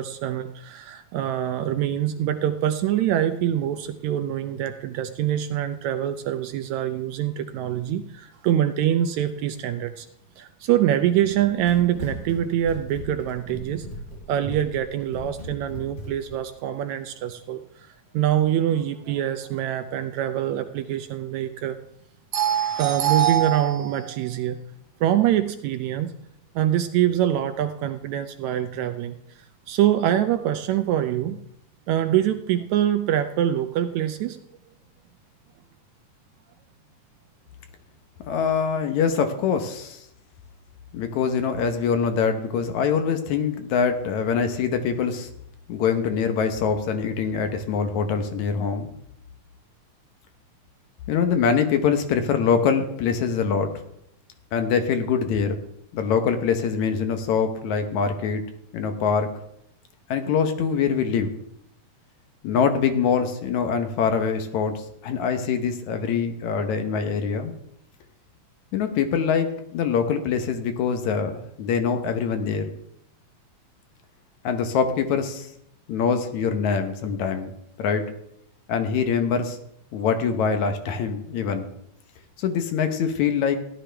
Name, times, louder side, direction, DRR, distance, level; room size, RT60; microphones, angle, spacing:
voice 1, 0.0-10.1 10.4-13.9 14.3-17.6 18.1-21.8 22.3-24.6 25.0-26.1 26.6-29.2 29.7-31.4 31.9-34.4, right 11 dB, 75° right, 8 dB, 1.8 m, -24 dB
Run, 11.2-16.4, left 1 dB, 40° left, 2.6 m, -39 dB
voice 2, 38.2-40.0 40.9-45.3 45.7-48.9 51.1-53.7 54.5-55.6 55.9-58.4 58.7-59.3 60.1-61.3 62.4-67.5 68.7-72.6 74.4-75.5 75.9-77.5 77.8-78.1 78.7-79.6 79.9-81.7 82.4-83.6, left 6 dB, 70° left, 7 dB, 2.2 m, -24 dB
15.5 x 11.5 x 3.4 m, 0.74 s
omnidirectional pair, 3.7 m